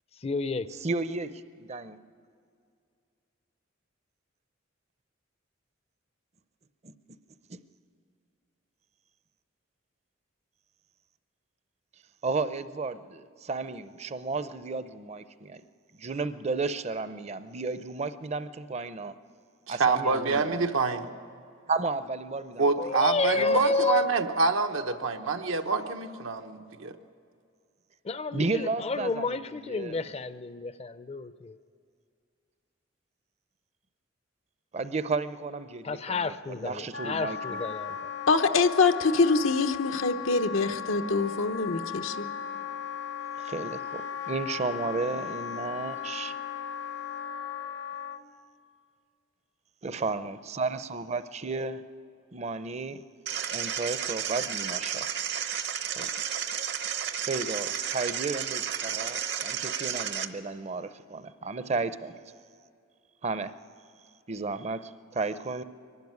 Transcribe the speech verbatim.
سی و یک سی و یک دنی آقا ادوارد سمیم شما زیاد رو مایک میایید جونم داداش دارم میگم بیایید رو مایک میدم میتون پایین ها چند بار بیایم میدی پایین همون اولین بار میدم خود اولین بار که من نم الان بده پایین من یه بار که میتونم دیگه نه دیگه لاست رو مایک میتونیم بخندیم بخندیم بعد یه کاری میکنم گریه پس حرف میزنم حرف میزنم آقا ادوارد تو که روز یک میخوای بری به اختار دوم نمیکشی خیلی خوب این شماره این نقش بفرمایید سر صحبت کیه مانی انتهای صحبت نیماشا خیلی دار تاییدیه بهم بدید فقط من کسی رو نمیدونم بدن معرفی کنه همه تایید کنید همه بی زحمت تایید کنید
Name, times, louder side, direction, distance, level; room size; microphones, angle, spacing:
voice 1, 0.2-0.7 22.8-24.1 28.0-31.6 35.8-38.1, left 3 dB, 30° left, 0.5 m, -30 dB
voice 2, 0.8-1.3 1.7-2.0 12.2-13.2 13.5-15.6 16.0-19.1 19.7-20.6 21.7-22.6 28.3-29.2 29.7-29.9 34.7-35.9 36.6-37.4 43.5-46.3 49.8-51.8 52.3-53.0 53.5-55.0 56.0-56.1 57.3-62.1 63.2-63.5 64.3-64.8 65.2-65.6, right 3 dB, 35° right, 0.6 m, -32 dB
voice 3, 19.7-21.1 22.6-26.9, right 3 dB, 90° right, 1.1 m, -26 dB
Wind instrument woodwind instrument, 36.9-48.2, left 7 dB, 60° left, 0.8 m, -37 dB
voice 4, 38.3-42.3, left 4 dB, 85° left, 0.9 m, -24 dB
sound 1, 53.3-60.3, right 8 dB, 60° right, 0.8 m, -32 dB
23.5 x 12.0 x 9.5 m
head